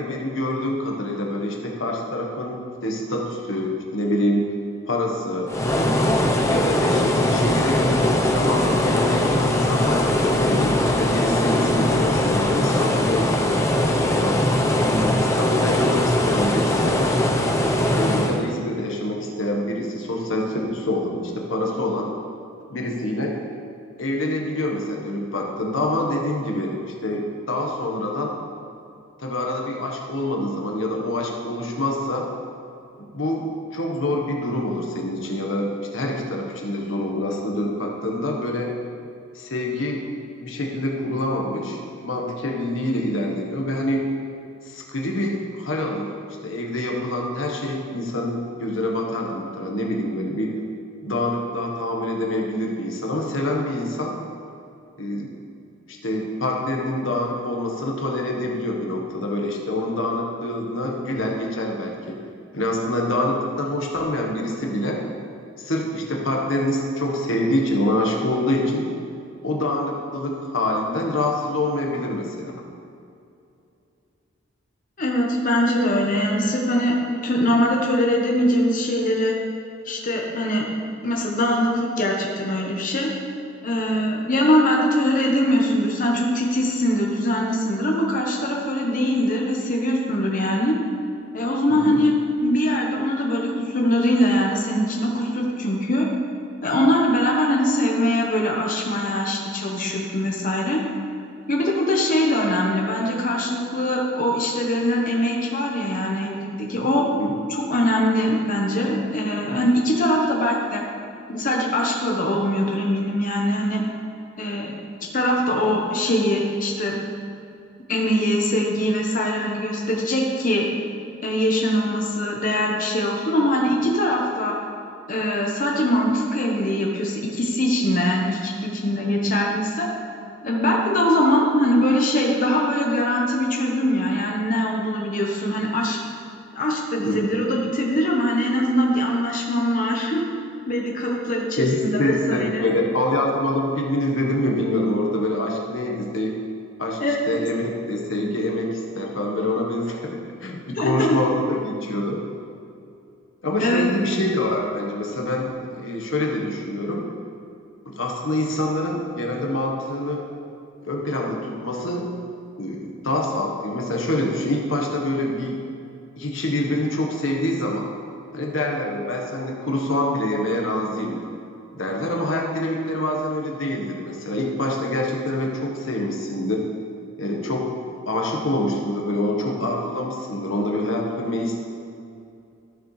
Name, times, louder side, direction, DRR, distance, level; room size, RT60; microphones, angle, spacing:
voice 1, 0.0-4.5 4.8-5.5 6.3-13.6 14.2-17.0 17.9-22.1 22.7-23.4 24.0-28.3 29.2-32.3 33.1-38.7 39.3-40.0 40.3-44.0 44.6-46.1 46.4-50.6 51.0-54.2 55.0-55.3 55.9-62.2 62.5-65.0 65.6-68.9 69.4-72.6 91.7-92.0 107.1-107.3 137.1-137.3 141.6-146.4 146.8-147.0 147.3-152.2 153.4-157.1 157.9-160.2 160.8-162.1 162.6-165.5 166.2-167.9 168.3-171.2 171.7-176.7 177.2-181.6, left 1 dB, 85° left, 0 dB, 1.2 m, -26 dB
sound 1, 5.5-18.4, left 1 dB, 15° left, 0.7 m, -20 dB
voice 2, 75.0-79.4 79.8-80.7 81.0-83.1 83.6-90.7 91.3-96.1 96.6-100.8 101.5-107.1 107.5-110.8 111.3-113.8 114.4-114.8 115.1-117.0 117.9-120.7 121.2-124.6 125.1-129.9 130.4-136.0 136.5-140.2 140.7-142.7 147.0-147.2 150.8-151.2 153.6-153.9, left 1 dB, 45° left, 0 dB, 1.0 m, -22 dB
13.5 x 6.7 x 3.2 m, 2.5 s
head